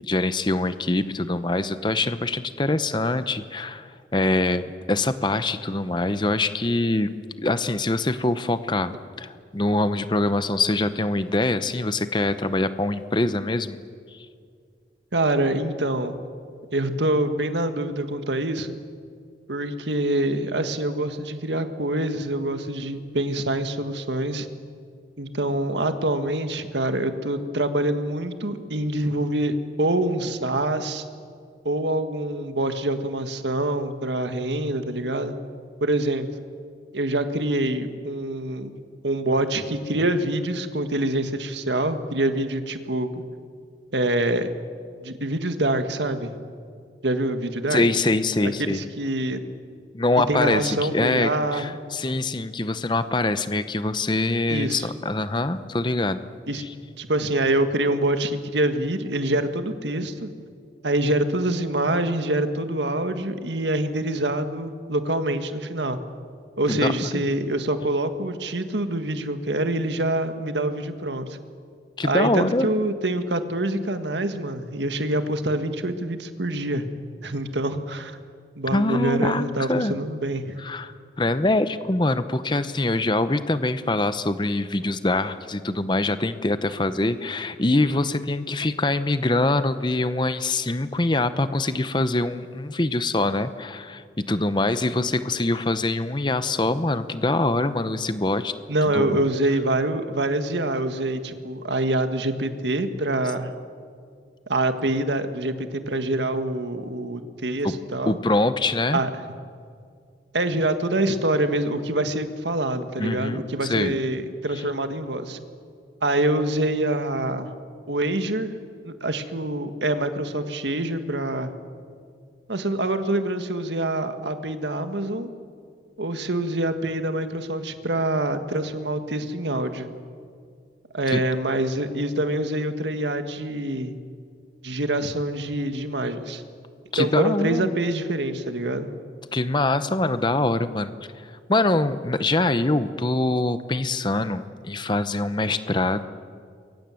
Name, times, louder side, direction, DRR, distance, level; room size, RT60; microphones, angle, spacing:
voice 1, 0.0-7.1 7.4-8.9 9.2-13.8 14.1-14.2 47.7-48.8 49.9-56.2 56.6-56.7 66.7-67.2 72.0-72.7 78.7-79.9 80.6-98.5 98.9-99.2 108.1-109.0 113.0-113.9 131.1-131.2 136.9-137.7 139.3-146.0, left 2 dB, 25° left, 12 dB, 0.8 m, -24 dB
voice 2, 15.1-16.2 16.7-18.7 19.5-24.5 25.2-31.0 31.6-35.3 35.8-36.3 36.9-38.7 39.0-43.1 43.9-44.5 45.0-46.3 47.0-47.9 48.6-49.4 50.3-51.8 54.5-54.9 56.5-56.7 57.0-60.3 60.8-66.0 66.6-71.3 72.0-76.9 77.2-78.2 78.5-80.5 98.7-103.5 104.5-108.2 108.9-109.1 110.3-115.4 116.0-117.5 117.9-118.5 118.8-121.5 122.5-125.3 126.0-129.9 130.9-134.0 134.6-136.4 137.0-138.9, right 1 dB, 80° right, 8 dB, 1.8 m, -25 dB
29.0 x 23.0 x 7.7 m, 2.2 s
head